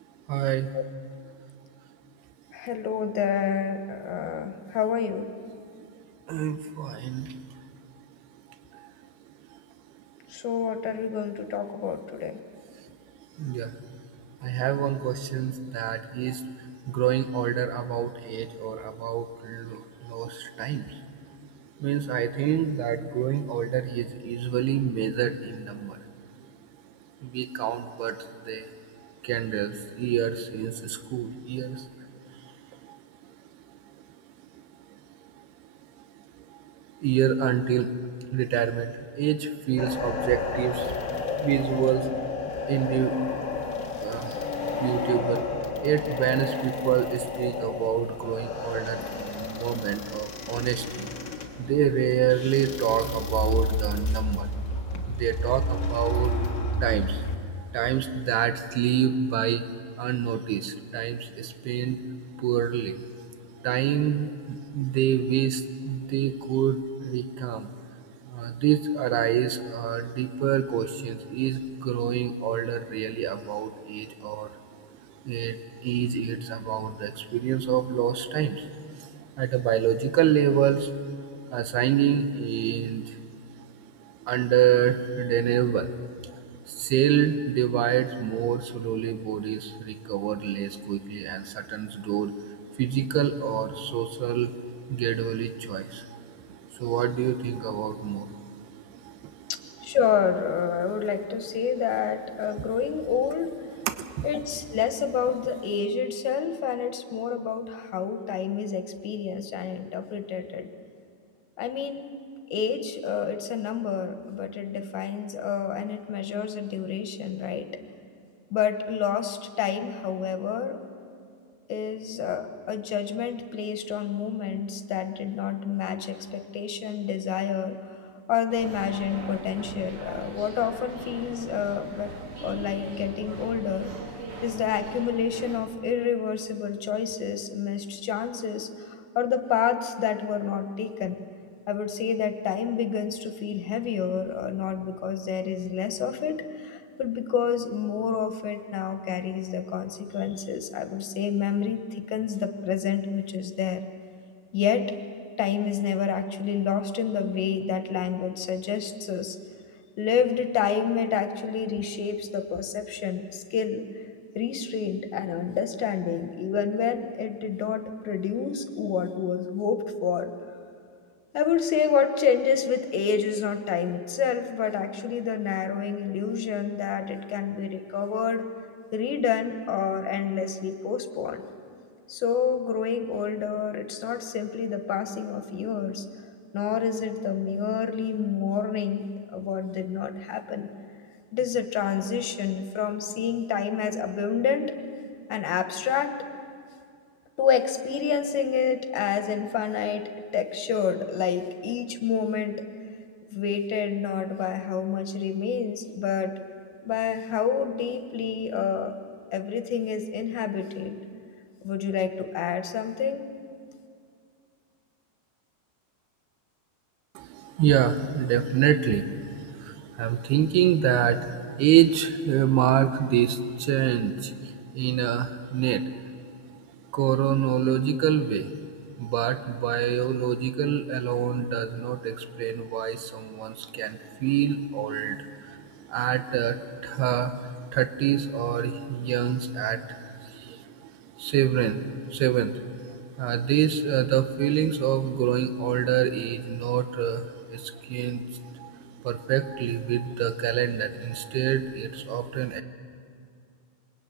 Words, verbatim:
Hi, Hello there. Uh, how are you? I'm fine. So, what are we going to talk about today? Yeah, I have one question that is growing older about age or about lo- lost times. Means I think that growing older is usually measured in number. We count birthday, candles, years in school, years. Year until retirement. Age feels objectives, visuals, indubitable. Yet when people speak about growing older in moment of honesty, they rarely talk about the number. They talk about times, times that slip by unnoticed, times spent poorly, time they wish they could reclaim. Uh, this arises a deeper question: is growing older really about age, or it is it about the experience of lost times? At a biological level, assigning is undeniable. Cell divides more slowly, bodies recover less quickly, and certain door physical or social gradually choice. So, what do you think about more? Sure, uh, I would like to say that uh, growing old, it's less about the age itself and it's more about how time is experienced and interpreted. I mean, age, uh, it's a number, but it defines uh, and it measures a duration, right? But lost time, however, is uh, a judgment placed on moments that did not match expectation, desire, or the imagined potential. Uh, what often feels uh, but, or like getting older is the accumulation of irreversible choices, missed chances, or the paths that were not taken. I would say that time begins to feel heavier, uh, not because there is less of it, but because more of it now carries the consequences. I would say memory thickens the present which is there. Yet, time is never actually lost in the way that language suggests us. Lived time, it actually reshapes the perception, skill, restraint, and understanding, even when it did not produce what was hoped for. I would say what changes with age is not time itself, but actually the narrowing illusion that it can be recovered, redone, or endlessly postponed. So, growing older, it's not simply the passing of years, nor is it the merely mourning of what did not happen. It is a transition from seeing time as abundant and abstract to experiencing it as infinite textured, like each moment weighted not by how much remains, but by how deeply uh, everything is inhabited. Would you like to add something? Yeah, definitely. I'm thinking that age uh, marks this change in a net chronological way, but biological alone does not explain why someone can feel old at uh, th- thirties or young at seventh. seventh. Uh, this, uh, the feelings of growing older is not uh, skinned perfectly with the calendar. Instead, it's often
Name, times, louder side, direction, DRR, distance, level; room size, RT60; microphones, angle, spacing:
voice 1, 0.3-0.7 6.3-7.4 8.7-8.9 13.4-13.8 14.4-16.4 16.9-21.0 21.8-26.0 27.2-28.7 29.2-31.9 32.8-33.0 35.4-35.5 37.0-37.9 38.3-40.9 41.4-42.1 42.7-43.1 44.0-44.4 44.8-45.4 45.8-54.5 55.1-56.3 56.8-57.3 57.6-59.6 60.0-62.0 62.4-63.0 63.6-67.7 68.2-74.5 75.2-80.9 81.5-83.2 83.5-83.6 84.2-85.9 86.6-94.5 94.9-99.5 102.5-102.6 104.0-104.3 217.2-226.0 226.9-228.5 229.0-248.8 249.0-252.6, right 10 dB, 75° right, 10 dB, 2.8 m, -27 dB
voice 2, 2.5-5.3 10.3-12.4 99.5-103.5 104.2-110.7 111.6-112.1 112.5-117.7 118.5-120.8 121.7-127.8 128.3-132.1 132.4-133.9 134.4-138.7 139.2-141.2 141.7-153.8 154.5-154.9 155.4-159.4 160.0-163.8 164.4-170.3 171.3-178.4 178.9-181.5 182.1-186.1 186.5-189.0 189.3-190.7 191.3-194.7 195.3-196.2 197.4-202.6 203.3-206.3 206.8-208.9 209.3-211.0 211.6-213.3, left 8 dB, 80° left, 8 dB, 3.5 m, -28 dB
sound 1, 39.8-57.4, left 2 dB, 60° left, 1.2 m, -31 dB
sound 2, 128.5-135.6, right 3 dB, 45° right, 2.0 m, -40 dB
27.5 x 23.0 x 9.0 m, 2.3 s
omnidirectional pair, 5.2 m